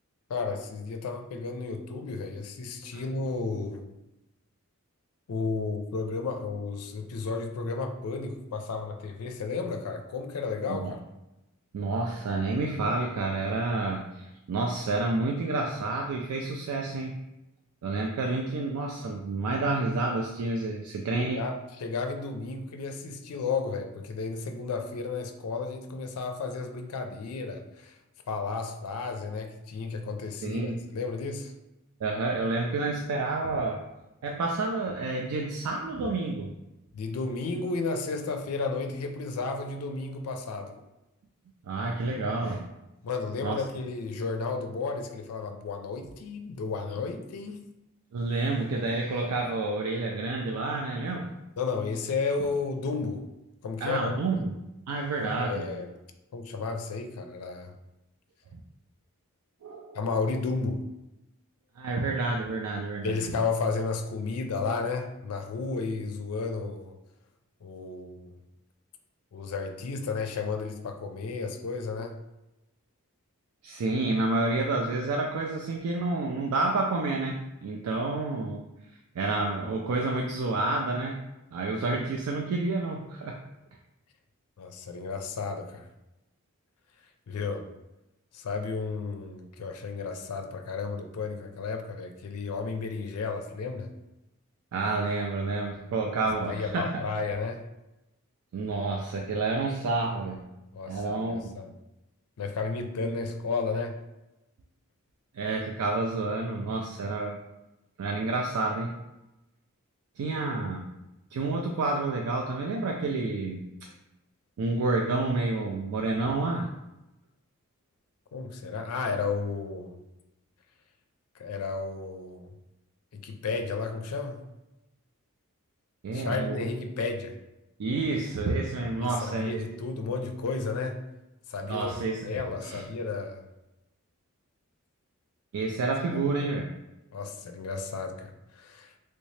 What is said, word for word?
Cara, esses dias eu tava pegando no YouTube, velho, assistindo o programa, os episódios do programa Pânico que passava na T V. Você lembra, cara? Como que era legal, No- cara? Nossa, nem me fale, cara. Era, nossa, era muito engraçado e fez sucesso, hein? Eu lembro que a gente, nossa, mais dava risada assistindo esse, esse trem aí. Chegava, chegava em domingo, queria assistir logo, velho, porque daí na segunda-feira na escola a gente começava a fazer as brincadeiras, falar as frases, né, que tinha, que acontecia. Sim. Você lembra disso? Aham, eu lembro que nós esperava. É, passava é, dia de sábado ou domingo? De domingo e na sexta-feira à noite reprisava de domingo passado. Ah, que legal. Mano, lembra Nossa, daquele jornal do Boris que ele falava boa noite, boa noite? eu lembro que daí ele colocava a orelha grande lá, né? Lembra? Não, não, esse é o Dumbo. Como que Ah, o era? Dumbo? Ah, é verdade. É, como que chamava isso aí, cara? Era a Mauri Dumbo. Ah, é verdade, é verdade, é Eles verdade. ficavam fazendo as comidas lá, né? Na rua e zoando o- os artistas, né? Chamando eles pra comer as coisas, né? Sim, na maioria das vezes era coisa assim que não, não dá para comer, né? Então, era ou coisa muito zoada, né? Aí os artistas não queriam, não. Nossa, era engraçado, cara. Viu? Sabe um que eu achei engraçado pra caramba do Pânico naquela época, velho? Aquele Homem Berinjela, você lembra? Ah, lembro, lembro. Colocava. Saía pra praia, né? Nossa, aquilo era um sarro, velho. Nossa, Era era um. engraçado. Nós ficava imitando na escola, né? É, ficava zoando. Nossa, era, era engraçado, hein? Tinha, tinha um outro quadro legal também. Lembra aquele. Um gordão meio morenão lá? Como será? Ah, era o. Era o. Wikipédia lá, como que chama? É, Charles o... Henriquepédia. Isso, esse mesmo. Ele Nossa, sabia de esse. tudo, um monte de coisa, né? Sabia das Nossa, esse. novelas, sabia da. Esse era a figura, hein, velho? Nossa, era engraçado, cara.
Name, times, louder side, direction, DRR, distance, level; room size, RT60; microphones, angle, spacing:
voice 1, 0.3-3.9 5.3-11.0 21.1-28.0 28.3-31.5 36.9-40.7 43.0-47.6 51.6-53.3 53.6-54.2 55.2-55.9 56.3-57.7 59.9-60.8 63.0-67.0 67.6-68.3 69.3-72.2 84.6-85.9 87.3-87.6 88.3-93.9 96.4-97.6 100.7-101.7 102.4-104.0 118.3-120.0 121.4-122.5 123.1-124.4 126.1-127.4 129.0-131.0 131.5-133.4 135.8-136.2 137.1-138.9, left 4 dB, 85° left, 6 dB, 0.4 m, -33 dB
voice 2, 11.7-17.1 17.8-21.4 30.4-30.8 32.0-33.8 34.2-36.5 41.6-42.7 43.4-43.6 48.1-51.3 53.8-54.5 54.9-55.7 58.5-58.6 59.6-60.0 61.8-63.2 73.6-78.6 79.2-81.2 81.5-83.4 94.7-97.0 98.5-100.5 100.8-101.5 105.3-107.4 108.0-108.9 110.2-110.9 111.3-113.9 114.6-116.7 126.0-126.7 127.8-129.7 131.6-132.8 135.5-136.6, right 3 dB, 90° right, 1 dB, 0.4 m, -29 dB
3.2 x 2.7 x 3.2 m, 0.95 s
head